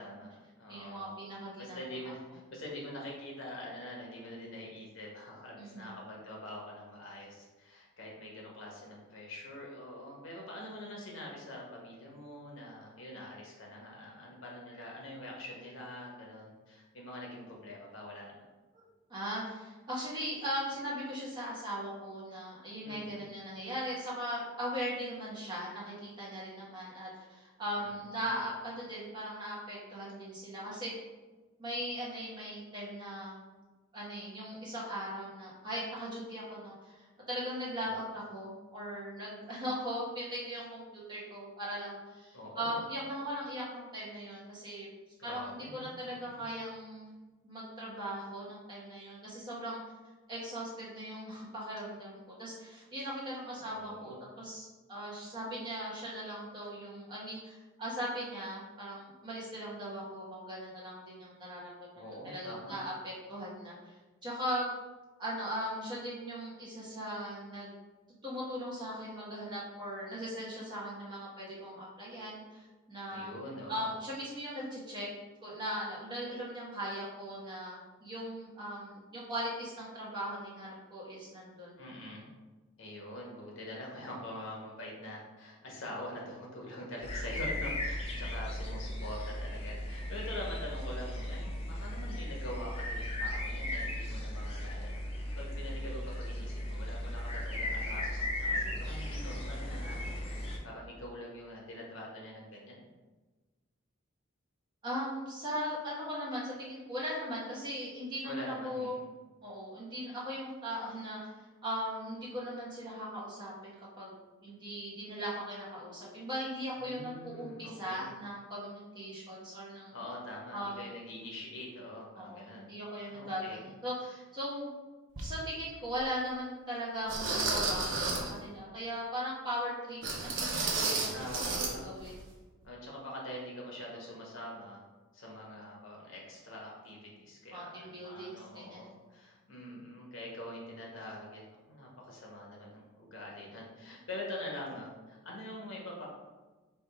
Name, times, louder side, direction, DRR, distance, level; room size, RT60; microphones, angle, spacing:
voice 1, 0.0-1.1 1.6-18.4 22.8-23.2 27.8-28.4 37.9-38.0 42.3-42.8 45.2-46.4 53.5-54.2 61.9-62.8 73.1-73.9 81.8-82.3 82.8-94.9 95.3-102.9 108.2-109.0 116.8-118.1 119.9-122.7 123.1-123.6 127.7-128.3 131.1-132.0 132.6-134.8 135.1-141.4 141.7-146.1, left 1 dB, 70° left, -2 dB, 1.1 m, -45 dB
voice 2, 0.7-1.8 5.6-5.9 18.7-18.8 19.1-30.9 31.6-33.4 33.9-37.0 37.3-44.9 45.2-47.1 47.4-49.8 50.3-61.9 62.2-63.9 64.2-64.7 65.2-67.8 68.2-73.3 73.7-75.1 75.4-81.7 88.2-88.3 104.8-109.0 109.4-111.2 111.6-114.1 114.4-119.9 120.5-120.8 122.2-124.7 125.2-131.1 131.6-132.2 137.5-138.9, equal, 20° right, -7 dB, 1.3 m, -39 dB
sound 1, 87.0-100.6, left 1 dB, 30° left, 0.7 m, -36 dB
sound 2, 125.1-125.3 126.0-126.1 127.1-128.4 130.0-131.7 132.0-132.2 132.6-132.7, right 3 dB, 60° right, 0.7 m, -32 dB
3.5 x 3.0 x 4.6 m, 1.2 s
head